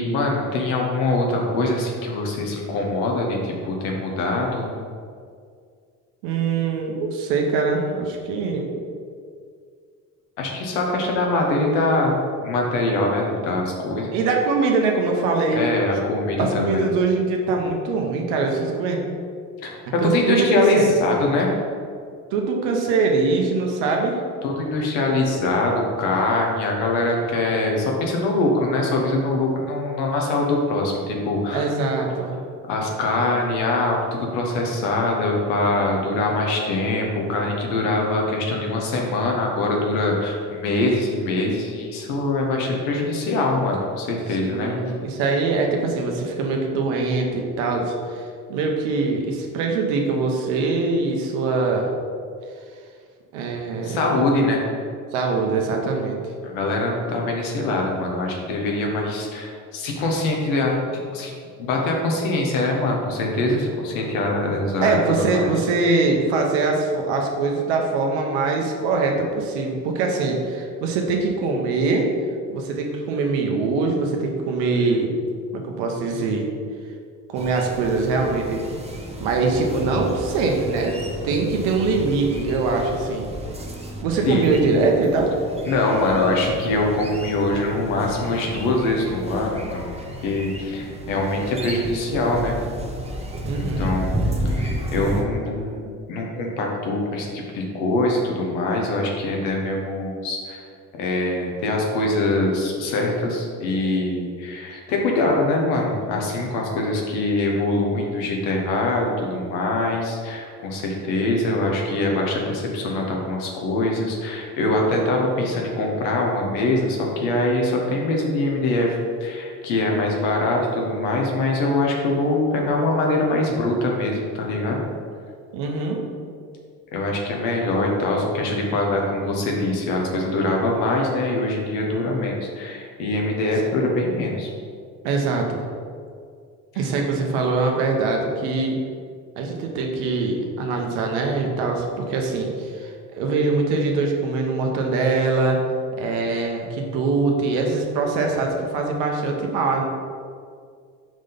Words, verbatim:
E, mano, tem alguma outra coisa assim que você se incomoda de tipo ter mudado? Hum, não sei, cara. Acho que. Acho que só a questão da madeira e da o material, né? Das E coisas. da comida, né? Como eu falei, É, a comida as comidas também. hoje em dia tá muito ruim, cara. Vocês comem É tudo essas comidas industrializado, né? tudo cancerígeno, sabe? Tudo industrializado, carne, a galera quer, só pensa no lucro, né? Só pensa no lucro, não, não na saúde do próximo. Tipo, Exato. as carnes, ah, tudo processado para durar mais tempo, carne que durava questão de uma semana, agora dura meses e meses. Isso é bastante prejudicial, mano, com certeza, né? Sim, isso aí é tipo assim, você fica meio que doente e tal. Meio que isso prejudica você e sua é, Saúde, né? saúde, exatamente. A galera não tá vendo esse lado, mano. Eu acho que deveria mais se conscientizar, se bater a consciência, né, mano? Com certeza, se conscientizar É, e tudo você, mais. você fazer as, as coisas da forma mais correta possível. Porque assim, você tem que comer, você tem que comer miojo, você tem que comer, como é que eu posso dizer? Comer as coisas realmente. Mas, tipo, não sempre, né? Tem que ter um limite, eu acho, assim. Você comia Tipo, direto e tal? não, mano, eu acho que eu como miojo no máximo umas duas vezes no ano, então, porque realmente é prejudicial, né? Uhum. Então, eu não, não compactuo com esse tipo de coisa e tudo mais. Eu acho que devemos é, ter as coisas certas e ter cuidado, né, mano? Assim com as coisas que evoluem do jeito errado e tudo mais. Com certeza, eu acho que é bastante decepcionante algumas coisas. Eu até estava pensando em comprar uma mesa, só que aí só tem mesa de M D F que é mais barato e tudo mais, mas eu acho que eu vou pegar uma madeira mais bruta mesmo, tá ligado? Uhum. Eu acho que é melhor e tal, só questão de qualidade, como você disse, as coisas duravam mais, né? E hoje em dia dura menos. E M D F dura bem menos. Exato. Isso aí que você falou é uma verdade que a gente tem que analisar, né? E tal, porque assim, eu vejo muita gente hoje comendo mortandela, é, quitute, esses processados que fazem bastante mal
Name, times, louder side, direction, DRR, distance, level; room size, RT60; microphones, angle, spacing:
voice 1, 0.0-4.7 10.4-12.2 12.4-14.1 15.5-16.8 19.6-21.5 24.4-31.7 32.7-44.9 53.8-54.6 56.4-60.7 61.1-65.5 84.3-84.5 85.7-89.8 90.2-92.6 93.6-97.3 97.5-100.6 100.9-124.8 126.9-134.5, left 2 dB, 80° left, 0 dB, 1.2 m, -23 dB
voice 2, 6.2-8.7 14.1-15.6 16.4-19.0 20.0-20.9 22.3-24.2 31.5-32.4 44.4-51.9 53.3-54.0 55.1-56.2 64.8-72.1 72.5-75.1 75.5-76.5 77.3-78.6 79.2-81.0 81.2-83.3 84.0-85.3 93.4-93.9 125.5-126.0 135.0-135.6 136.7-138.8 139.4-145.6 146.0-149.8, right 3 dB, 80° right, 2 dB, 1.0 m, -23 dB
sound 1, 77.3-95.2, right 1 dB, 15° right, 1.0 m, -32 dB
5.1 x 3.8 x 5.2 m, 2.2 s
hypercardioid pair, 55°, 42 cm